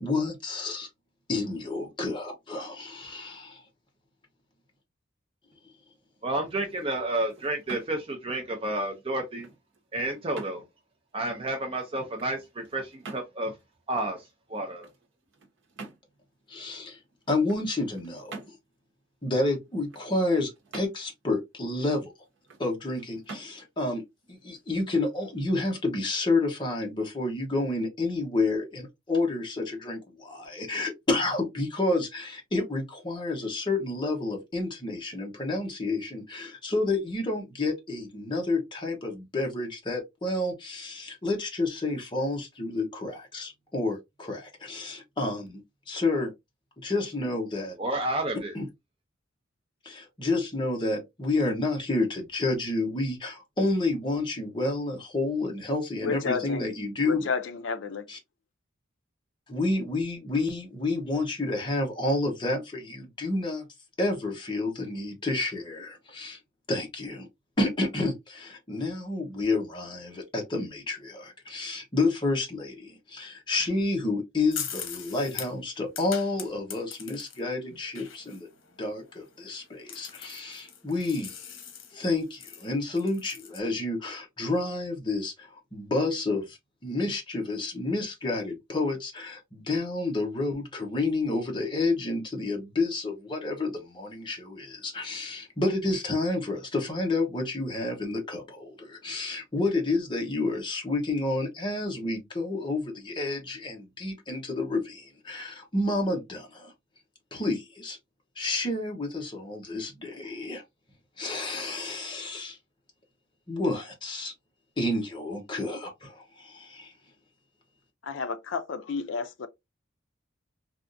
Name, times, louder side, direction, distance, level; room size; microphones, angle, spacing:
voice 1, 0.0-0.9 1.3-3.6 16.5-17.0 17.3-18.6 19.2-22.1 22.6-24.0 24.3-46.3 46.8-47.8 48.5-48.7 49.8-57.3 58.1-58.2 59.5-63.6 64.0-66.4 66.7-67.3 67.6-78.5 78.8-81.6 81.9-86.6 86.8-106.7 107.3-108.0 108.4-110.6 111.2-112.6 113.5-114.3 114.8-116.9, left 2 dB, 25° left, 0.9 m, -30 dB
voice 2, 6.2-9.5 9.9-10.6 11.1-13.5 13.9-14.9 47.8-48.5, right 1 dB, 30° right, 0.6 m, -31 dB
sound 1, 6.4-25.2, right 3 dB, 65° right, 1.0 m, -49 dB
voice 3, 56.0-56.7 57.0-58.0 118.0-119.5, left 5 dB, 65° left, 0.4 m, -31 dB
sound 2, 74.5-77.4 77.7-83.6, left 8 dB, 80° left, 0.8 m, -41 dB
3.4 x 2.5 x 2.5 m
head